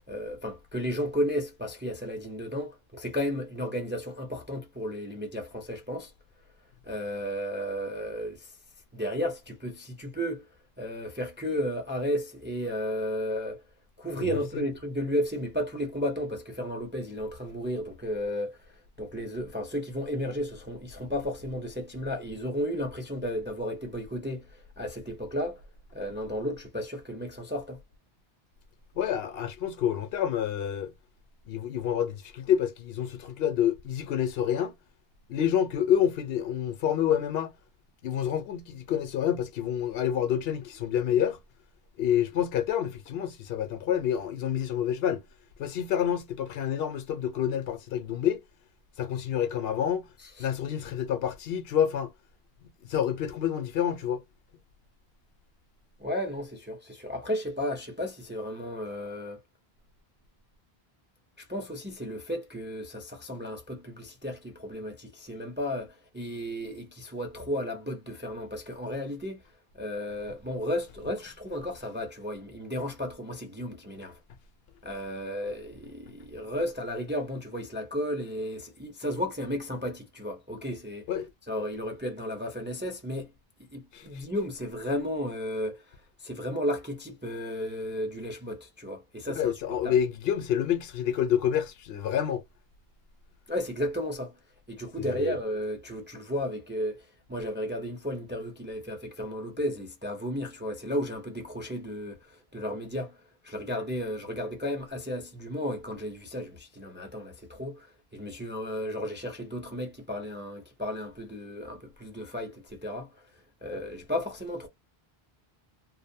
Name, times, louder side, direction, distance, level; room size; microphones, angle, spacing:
voice 1, 0.1-6.1 6.8-8.6 8.9-10.5 10.8-13.7 14.0-25.6 25.9-27.8 50.2-50.5 56.0-59.4 61.4-69.4 69.7-74.2 74.8-81.1 81.5-83.3 83.7-89.9 93.5-94.3 94.7-114.7, equal, 15° right, 0.4 m, -33 dB
voice 2, 28.9-30.9 31.5-34.7 35.3-37.5 38.0-41.4 42.0-45.2 45.6-48.4 49.0-50.1 50.4-52.1 52.6-54.2 81.1-81.3 83.9-84.2 89.3-92.4 95.0-95.4, left 9 dB, 70° left, 0.8 m, -28 dB
2.6 x 2.0 x 2.6 m
omnidirectional pair, 1.1 m